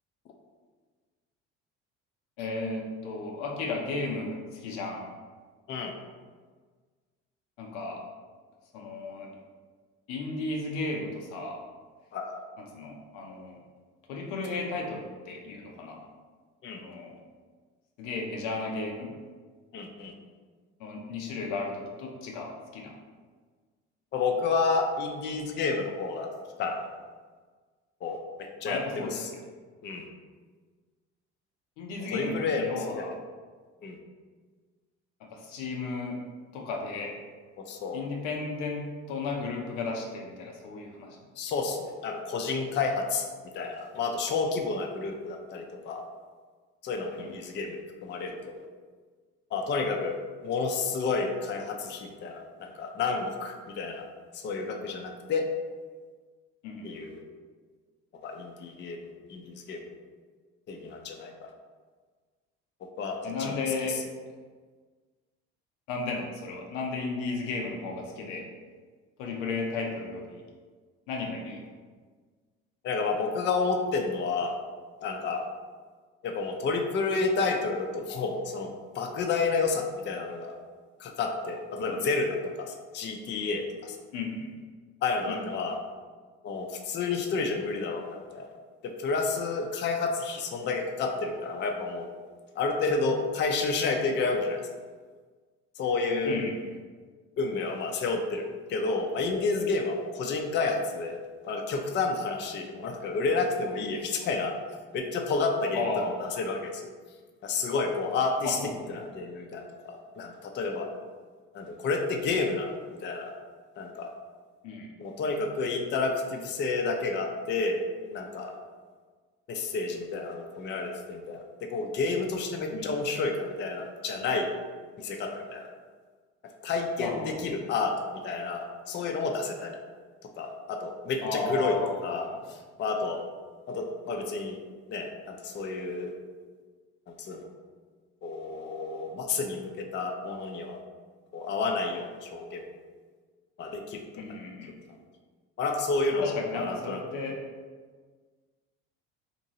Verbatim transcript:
えーっと、アキラゲーム好きじゃん。うん。なんか、その、何インディーズゲームとさ、はなんつうの、あの、トリプル A タイトルっていうのかな。い。うん。その、すげえメジャーなゲームうんうん。のに種類があるとき、どっちが好きなん？僕はインディーズゲームの方が好きかな。こう、めっちゃやってます。よね。うん。インディーズゲームって要は、うん、なんかスチームとかで、インディペンデントなグループが出してるみたいな、そういう話。そうっすね。なんか個人開発みたいな、まあ、あと小規模なグループだったりとか、そういうのがインディーズゲームに含まれると。まあ、とにかく、ものすごい開発費みたいな、なんか何億みたいな、そういう額じゃなくて、うん、っていうのがインディーゲーム、インディーズゲーム定義なんじゃないかな。僕はなんで、なんでのそれは、なんでインディーズゲームの方が好きで、トリプル A タイトルより何がいい？なんかまあ僕が思ってるのは、なんか、やっぱもうトリプル A タイトルだともうその莫大な予算みたいなのがかかって、例えばゼルダとかさ、ジーティーエー とかさ、うん、ああいうのがあっては、もう普通に一人じゃ無理だろうなみたいな。で、プラス開発費そんだけかかってるから、やっぱもう、ある程度回収しないといけないわけじゃないですか。そういう運命はまあ背負ってるけど、まあ、インディーズゲームは個人開発で、まあ、極端な話、なんか売れなくてもいいやみたいな、めっちゃ尖ったゲームとかも出せるわけですよ。すごいこうアーティスティックなゲームみたいなとか、なんか例えば、なんてこれってゲームなのみたいな、なんか、うん、もうとにかくインタラクティブ性だけがあって、なんかメッセージみたいなのが込められててみたいな。で、こうゲームとしてめっちゃ面白いかみたいな、じゃない見せ方みたいな。体験できるアートみたいな、そういうのも出せたりとか、あとめっちゃグロいとか、まあ、あと、あと、まあ別にね、なんかそういう、なんつうの、こう、マスに向けたものにはこう合わないような表現ができるとか、うん、まあなんかそういうの確かになんかそれって、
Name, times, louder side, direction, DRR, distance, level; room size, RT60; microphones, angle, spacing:
voice 1, 2.4-5.1 7.6-8.0 8.7-9.3 10.1-11.6 12.6-13.6 14.1-16.0 16.8-17.1 18.0-19.1 20.8-22.9 28.6-29.2 31.8-33.1 35.2-36.2 36.5-37.2 37.9-41.2 47.2-47.5 56.6-56.9 63.2-64.0 65.9-68.5 69.2-70.4 71.1-71.6 81.8-82.0 84.1-84.5 85.3-85.4 96.2-96.6 105.7-106.3 108.4-109.0 114.6-114.9 122.7-122.9 127.0-127.4 131.2-132.4 144.2-144.8 146.2-147.4, left 3 dB, 85° left, 0 dB, 0.6 m, -34 dB
voice 2, 19.7-20.1 24.1-26.3 26.6-26.8 28.0-29.2 29.8-30.1 32.1-32.6 32.9-33.0 33.8-34.0 37.6-38.0 41.4-43.3 43.5-46.0 46.8-48.7 49.5-50.2 50.4-54.0 54.3-55.5 56.8-57.2 58.2-59.0 59.3-59.8 60.7-61.5 63.0-63.6 72.8-74.6 75.0-75.4 76.2-80.5 81.0-84.0 85.0-85.8 86.4-88.5 88.8-92.1 92.6-94.6 95.8-96.4 97.4-101.2 101.4-104.6 104.9-106.9 107.4-108.6 108.9-110.9 111.5-113.3 113.8-114.1 115.0-118.5 119.5-124.5 125.0-125.7 126.6-129.7 130.4-131.8 132.0-133.2 133.7-134.6 134.9-136.1 137.1-137.4 138.2-140.8 141.3-142.6 143.6-144.1 145.6-147.2, left 4 dB, 35° left, 3 dB, 0.4 m, -30 dB
2.9 x 2.6 x 2.7 m, 1.5 s
hypercardioid pair, 70°, 34 cm